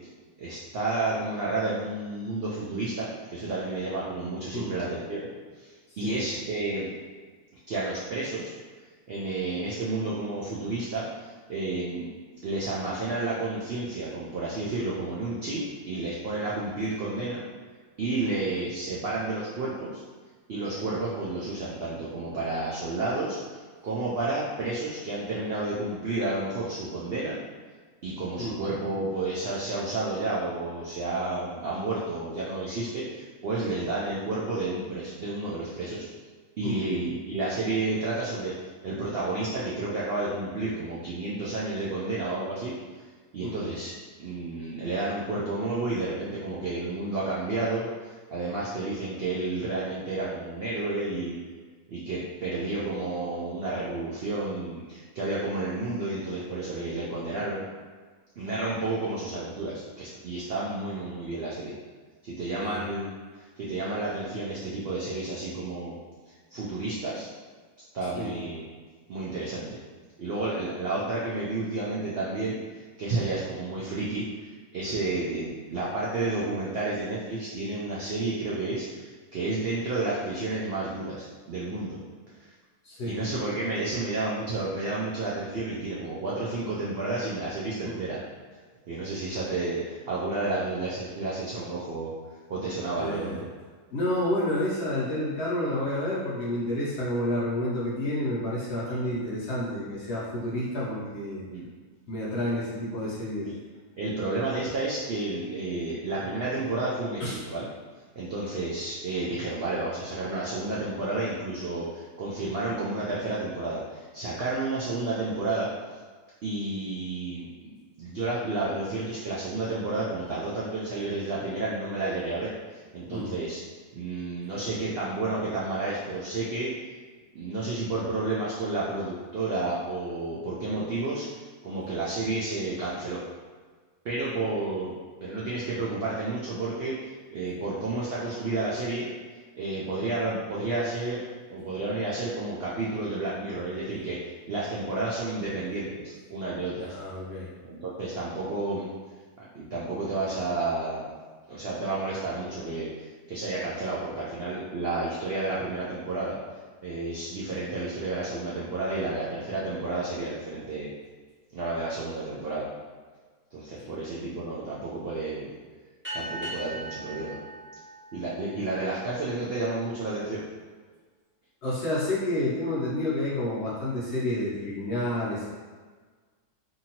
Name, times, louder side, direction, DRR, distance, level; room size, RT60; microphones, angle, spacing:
voice 1, 0.4-5.3 5.6-5.7 6.0-6.9 7.7-8.5 9.1-12.1 12.4-17.4 18.0-20.0 20.5-23.4 23.8-27.4 28.0-36.0 36.6-38.5 38.8-42.8 43.3-51.4 51.9-57.6 58.4-61.7 62.2-66.0 66.5-67.3 67.9-68.7 69.1-69.8 70.2-72.6 73.0-74.2 74.7-82.0 82.4-82.5 83.1-88.2 88.9-92.1 92.5-93.5 98.9-99.0 101.5-101.7 103.4-103.6 104.0-107.7 108.2-115.7 116.4-117.7 118.0-122.5 122.9-123.6 123.9-126.7 127.3-131.3 131.6-133.2 134.0-134.9 135.2-139.1 139.6-141.2 141.5-147.0 147.6-148.9 149.5-151.1 151.5-152.9 153.3-156.4 156.8-160.9 161.5-162.7 163.5-165.5 166.1-167.4 168.1-170.4, right 2 dB, 75° right, -7 dB, 0.5 m, -31 dB
voice 2, 82.8-83.2 87.8-88.0 93.0-93.4 93.9-101.4 102.1-103.5 107.2-107.4 123.1-123.3 145.4-145.6 146.8-147.5 163.8-164.0 171.6-175.5, left 1 dB, 60° left, -7 dB, 0.7 m, -30 dB
Two Bells Ship Time, 166.0-169.0, right 2 dB, 10° right, 0.9 m, -39 dB
2.8 x 2.6 x 2.8 m, 1.5 s
omnidirectional pair, 1.5 m